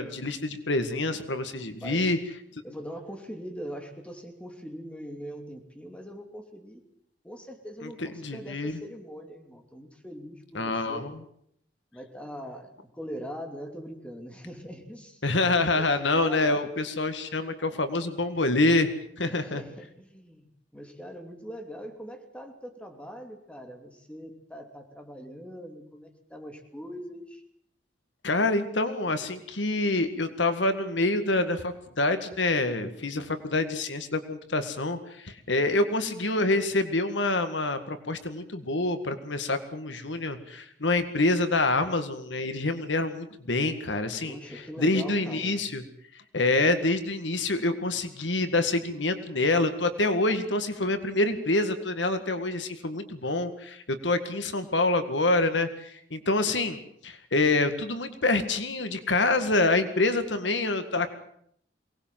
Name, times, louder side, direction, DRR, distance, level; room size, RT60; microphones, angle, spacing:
voice 1, 0.0-2.2 7.8-8.8 10.5-11.2 15.2-18.9 19.2-19.6 28.2-44.3 44.8-45.8 46.3-61.1, left 2 dB, 85° left, 9 dB, 2.0 m, -26 dB
voice 2, 1.8-2.2 2.6-6.8 7.2-11.1 11.9-15.2 15.7-16.6 19.2-20.5 20.7-27.4 44.2-45.7, equal, 5° left, 4 dB, 3.0 m, -42 dB
23.0 x 19.0 x 7.6 m, 0.69 s
head